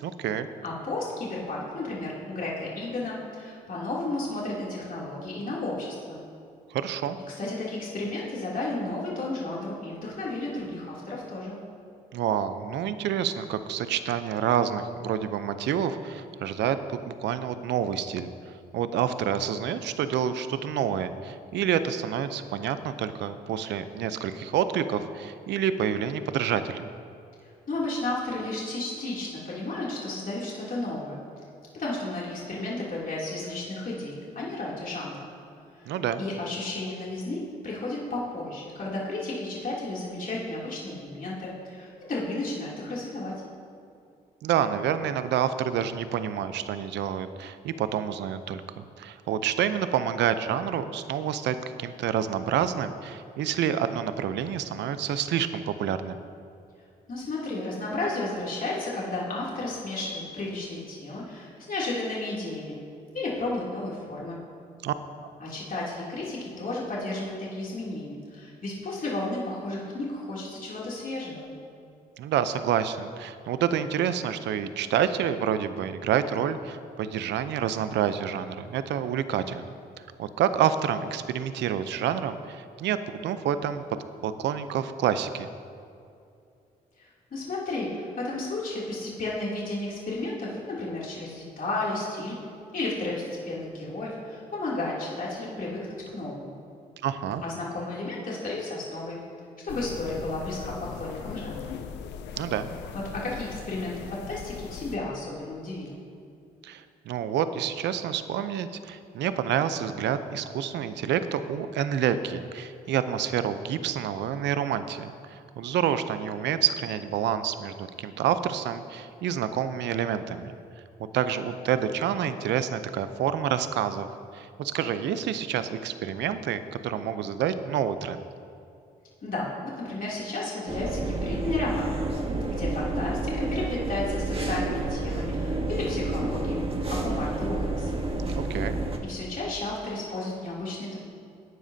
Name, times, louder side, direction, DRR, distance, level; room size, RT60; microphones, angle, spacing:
voice 1, 0.0-0.5 6.7-7.2 12.1-26.8 35.9-36.2 44.4-48.6 49.0-56.2 64.8-64.9 72.2-79.7 80.2-83.8 84.2-85.5 97.0-97.4 102.4-102.7 106.6-120.5 121.1-124.1 124.3-128.2 138.3-138.8, right 9 dB, 80° right, 11 dB, 0.6 m, -28 dB
voice 2, 0.6-6.2 7.3-11.6 27.4-31.2 31.7-35.3 36.2-43.3 57.1-62.8 63.1-64.4 65.4-71.5 87.0-92.3 92.7-95.9 96.1-96.6 97.4-99.2 99.6-101.7 102.9-106.0 129.2-132.0 132.5-137.9 139.0-141.0, left 2 dB, 50° left, -5 dB, 2.9 m, -33 dB
sound 1, 99.7-105.0, left 7 dB, 80° left, 0.7 m, -39 dB
sound 2, 130.7-139.0, right 2 dB, 30° right, 1.8 m, -30 dB
17.5 x 10.0 x 2.8 m, 2.5 s
supercardioid pair, 50°, 18 cm